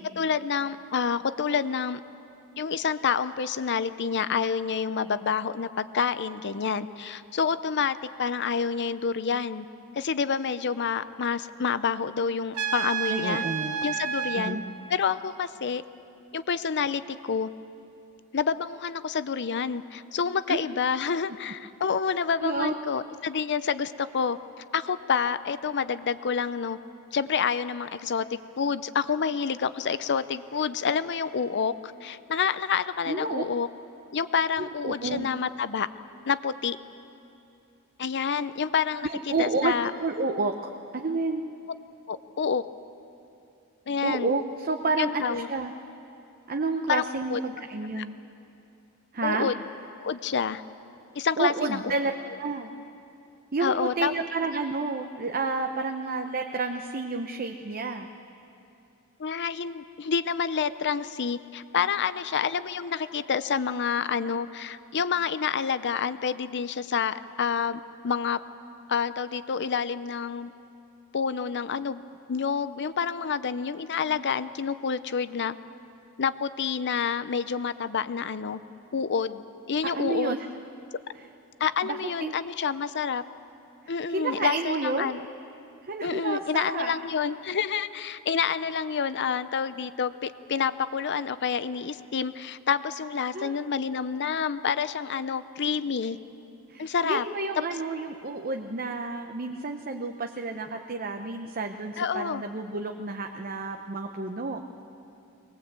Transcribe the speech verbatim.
Katulad ng, ah, katulad ng yung isang taong personality niya ayaw niya yung mababaho na pagkain, ganyan. So, automatic parang ayaw niya yung durian. Kasi 'di ba medyo ma mas mabaho daw yung pang-amoy Ay, niya, oo. yung sa durian. Mhm. Pero ako kasi, yung personality ko, nababanguhan ako sa durian. So, magkaiba. Oo, nababanguhan Oo. ko. Isa din 'yan sa gusto ko. Ako pa, ito madagdag ko lang 'no, siyempre ayaw ng mga exotic foods. Ako mahilig ako sa exotic foods. Alam mo yung uok? Naka nakaano ka na ng Oo. uok? Yung parang uod siya na Oo. mataba, na puti. Ayan, yung parang Yung nakikita uod sa or uok? Ano ba yun? Uok po, uok. Ayan, Uok? So, uok parang yung ano tawag. siya, anong Parang klaseng uod na pagkain mataba. yun? Ha? Uod, uod siya. Isang klase Uod ng uod. talaga. Yung Oo, puti tapos yung parang ano, ah, parang, ah, letrang C yung shape niya. Ah, hin hindi naman letrang C. Parang ano siya, alam mo yung nakikita sa mga ano, yung mga inaalagaan puwede din siya sa, ah, mga, ah, tawag dito, ilalim ng puno ng ano, niyog, yung parang mga gano'n. Yung inaalagaan, kinu-cultured na na puti na medyo mataba na ano, uod, yun Ah, yung ano uod. yun? So, ah, alam mo Naku, yun, ano siya, masarap. Mm, Kinakain lasa mo siyang yun? ano Anong mm, inaano lang lasa? yun, inaano lang yun, ah, tawag dito, pi pinapakuluan o kaya ini-steam, tapos yung lasa nun Hmm. malinamnam, para siyang ano, creamy. Ang sarap, Yun ba yung tapos ano, yung uod na minsan sa lupa sila nakatira, minsan dun sa parang Oo. nabubulok na ha na mga puno?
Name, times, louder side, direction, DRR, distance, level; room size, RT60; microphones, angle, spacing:
voice 1, 0.2-2.0 2.6-9.6 9.9-13.4 13.8-14.6 14.9-15.8 16.3-17.5 18.3-24.4 24.7-26.8 27.1-33.7 34.1-35.9 36.3-36.8 38.0-39.9 42.1-42.7 43.9-44.3 45.0-45.5 46.9-47.0 47.3-47.4 48.0-48.1 49.2-49.6 50.0-50.6 51.1-51.9 53.6-54.1 59.2-68.4 68.9-70.5 71.1-72.0 72.3-75.6 76.2-78.6 78.9-79.4 79.7-80.3 81.6-83.2 83.9-85.3 86.0-96.2 96.8-97.2 102.0-102.4, left 6 dB, 50° left, 14 dB, 0.6 m, -28 dB
Trumpet, 12.5-14.6, right 8 dB, 70° right, 1.1 m, -30 dB
voice 2, 13.1-13.8 14.3-14.6 20.5-20.6 22.4-22.7 33.1-33.4 34.6-35.3 39.0-41.4 44.0-45.7 46.5-48.1 49.1-49.5 51.4-52.1 52.4-52.7 53.5-58.1 79.9-80.4 81.8-82.4 84.1-85.1 85.9-86.9 93.3-93.5 96.7-104.6, right 3 dB, 40° right, 4 dB, 0.8 m, -30 dB
21.0 x 20.0 x 8.1 m, 2.7 s
head